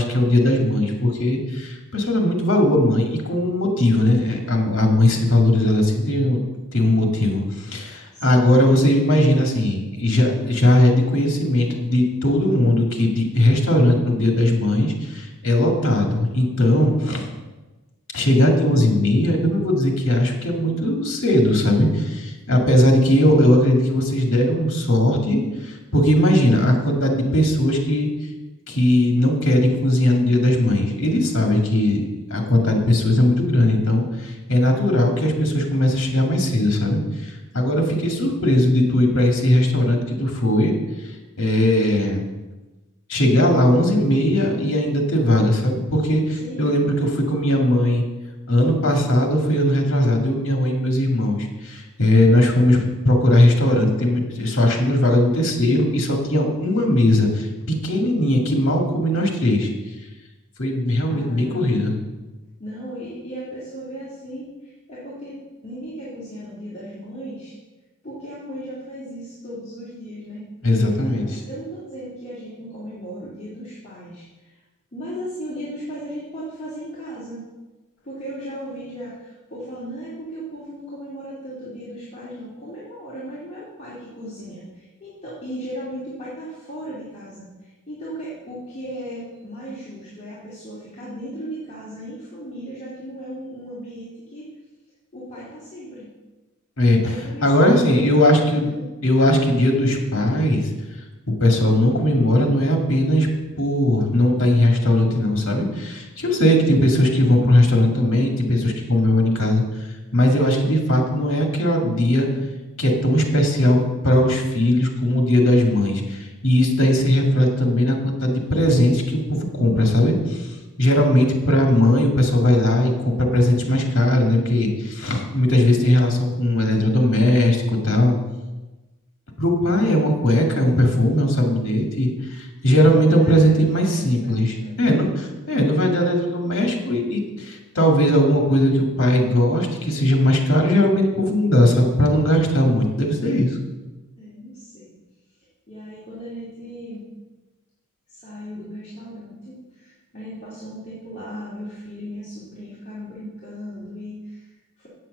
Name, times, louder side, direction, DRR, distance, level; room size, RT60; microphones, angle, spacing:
voice 1, 0.0-6.4 6.7-17.3 18.1-28.1 28.7-32.0 32.3-40.7 41.4-42.2 43.1-48.0 48.5-59.7 60.6-61.9 70.6-71.3 96.8-97.1 97.4-98.7 99.0-100.7 101.3-103.3 103.6-109.6 110.1-112.3 112.8-120.5 120.8-128.1 129.4-143.6, left 1 dB, 60° left, 2 dB, 2.1 m, -19 dB
voice 2, 8.1-8.7 46.4-46.9 61.0-61.8 62.6-67.5 68.0-70.4 71.1-74.6 74.9-77.4 78.0-94.5 95.1-96.1 97.0-97.5 97.7-98.5 98.8-98.9 132.7-134.8 144.2-144.9 145.7-147.1 148.1-154.9, equal, 35° left, -9 dB, 2.5 m, -36 dB
8.3 x 7.6 x 6.7 m, 1.1 s
head